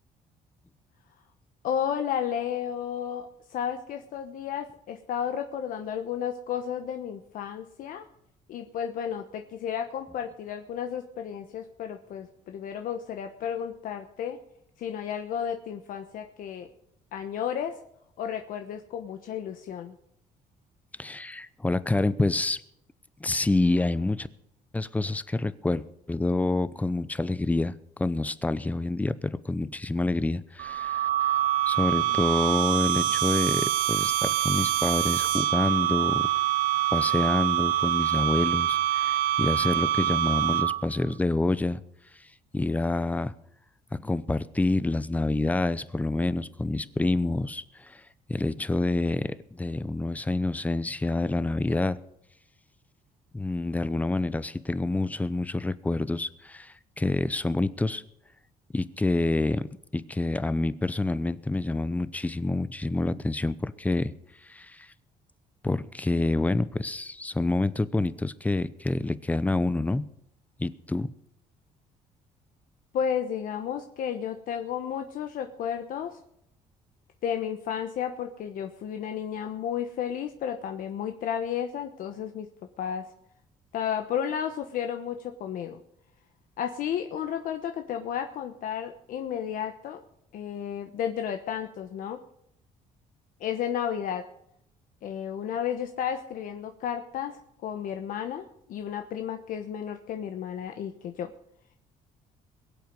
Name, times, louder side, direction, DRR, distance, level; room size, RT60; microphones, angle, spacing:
voice 1, 1.6-8.0 8.5-14.4 14.8-16.7 17.1-17.7 18.2-20.0 72.9-76.2 77.2-82.5 82.8-83.1 83.7-85.8 86.6-90.0 90.3-92.2 93.4-94.2 95.0-101.3, left 8 dB, 65° left, 6 dB, 1.1 m, -32 dB
voice 2, 21.0-22.6 23.2-24.3 24.7-31.1 31.7-36.3 36.9-41.8 42.5-43.3 43.9-48.0 48.3-52.0 53.3-58.0 58.7-64.1 64.4-64.9 65.6-70.0 70.6-71.1, left 2 dB, 10° left, 15 dB, 0.7 m, -27 dB
sound 1, 30.6-41.0, right 13 dB, 75° right, 0.5 m, -25 dB
22.0 x 7.9 x 5.3 m, 0.75 s
cardioid pair, 130°, 15 cm